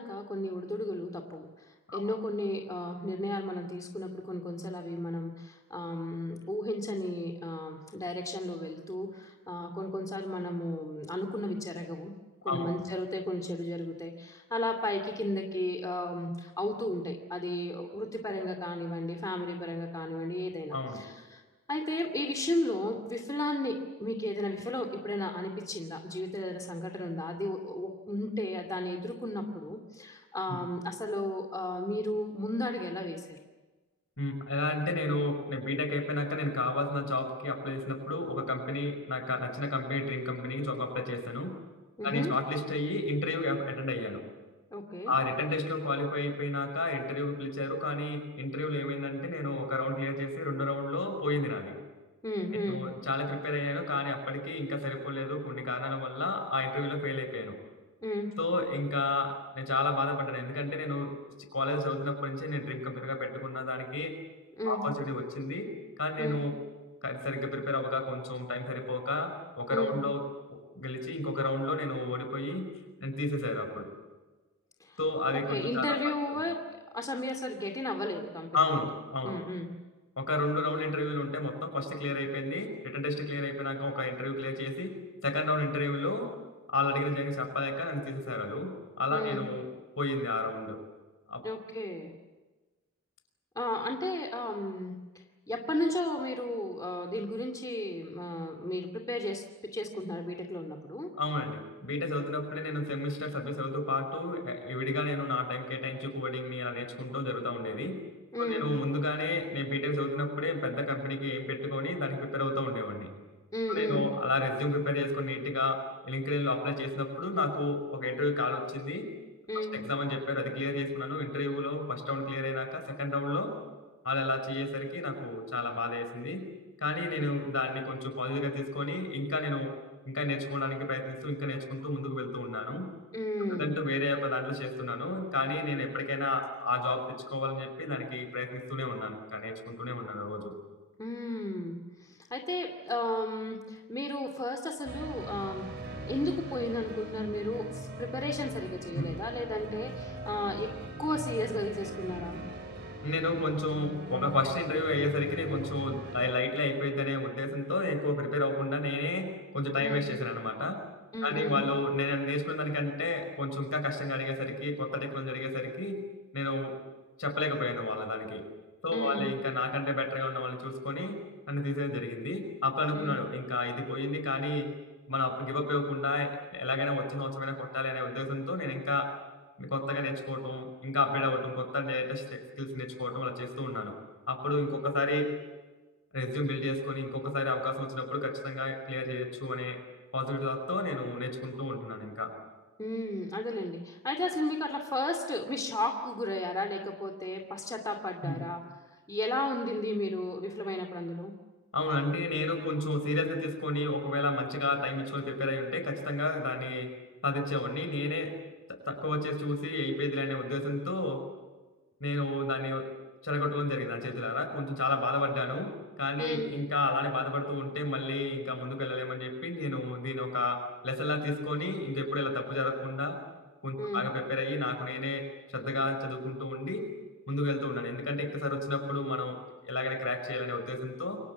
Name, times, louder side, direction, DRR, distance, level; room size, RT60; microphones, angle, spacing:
voice 1, 0.0-1.5 1.9-12.1 12.4-21.4 21.7-23.7 24.0-33.4 42.0-42.3 44.7-45.1 52.2-52.8 58.0-58.3 64.6-64.8 66.2-66.4 69.7-70.0 74.8-75.0 75.3-76.6 76.9-78.5 79.2-79.7 89.1-89.4 91.4-92.2 93.6-94.9 95.5-99.4 99.7-101.1 108.3-108.6 113.5-114.1 119.5-119.8 133.1-133.8 141.0-145.7 146.1-150.7 151.0-152.4 159.8-160.0 161.1-161.6 168.9-169.3 172.9-173.2 192.8-198.6 199.1-201.3 216.2-216.5 223.8-224.0, left 1 dB, 15° left, 4 dB, 2.5 m, -34 dB
voice 2, 20.7-21.0 30.5-30.6 34.2-41.5 42.0-44.2 45.1-51.7 52.5-57.5 58.4-61.1 61.5-64.1 64.6-65.7 66.0-66.5 67.0-70.2 70.5-72.7 73.0-73.9 75.0-76.5 78.5-79.4 80.2-84.9 85.2-86.3 86.7-89.7 90.0-90.8 91.3-91.4 101.2-108.0 108.4-113.1 113.7-119.0 119.5-123.5 124.0-126.4 126.8-129.7 130.1-132.9 133.5-140.5 148.9-149.1 153.0-160.8 161.2-166.0 166.3-166.8 167.2-168.4 168.8-171.2 171.5-174.7 175.1-179.1 179.6-183.9 184.3-185.3 186.1-189.8 190.1-192.3 198.2-198.4 201.7-206.9 207.2-208.3 208.7-211.2 212.0-212.9 213.2-215.7 216.0-223.2 223.6-225.3 225.5-226.8 227.3-231.2, left 2 dB, 75° left, 6 dB, 5.3 m, -32 dB
sound 1, 144.9-156.3, right 1 dB, 55° right, 3.5 m, -41 dB
29.0 x 24.0 x 7.2 m, 1.2 s
head